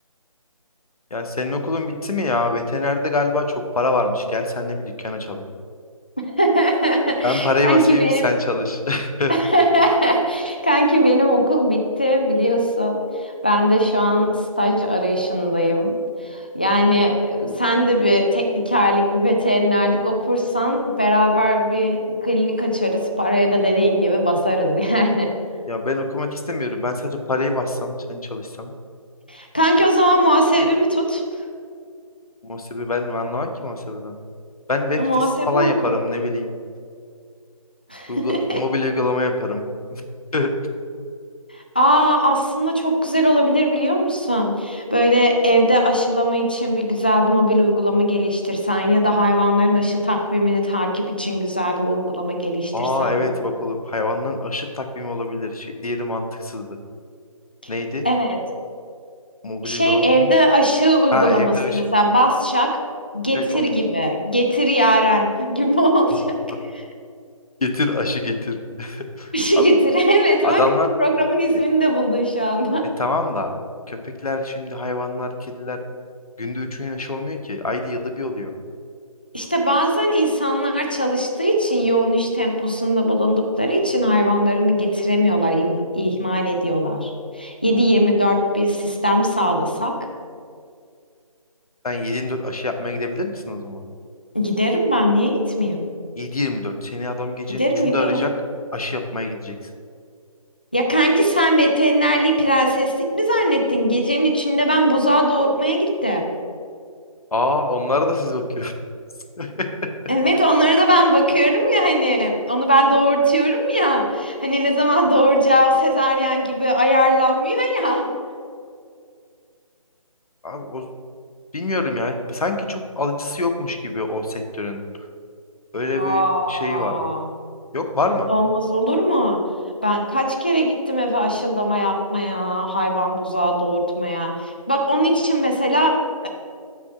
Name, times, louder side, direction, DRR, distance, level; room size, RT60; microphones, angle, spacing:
voice 1, 1.1-3.5 3.7-5.4 7.2-9.3 25.7-28.7 32.4-34.2 34.7-36.5 38.1-40.0 40.3-40.5 52.7-56.8 57.7-58.1 59.4-60.3 61.1-61.8 63.3-63.7 67.6-69.6 70.4-70.9 71.5-71.6 73.0-73.5 73.9-75.8 76.4-78.5 91.8-93.8 96.2-98.3 98.7-99.6 107.3-108.7 109.4-109.7 120.4-120.8 121.5-124.8 125.7-126.2 126.5-126.9 127.7-128.3, left 2 dB, 80° left, 5 dB, 1.0 m, -25 dB
voice 2, 6.4-8.2 9.3-25.3 29.3-31.2 35.0-35.9 37.9-38.6 41.5-53.3 58.0-58.4 59.6-62.7 63.1-66.3 66.7-66.8 69.3-70.6 71.0-72.8 79.3-89.9 94.3-95.8 97.6-98.2 100.7-106.2 110.1-118.0 125.9-127.3 128.3-129.4 129.8-135.9 136.2-136.3, equal, 15° left, 2 dB, 0.3 m, -19 dB
6.0 x 4.6 x 5.8 m, 2.2 s
figure-of-eight pair, 160°, 19 cm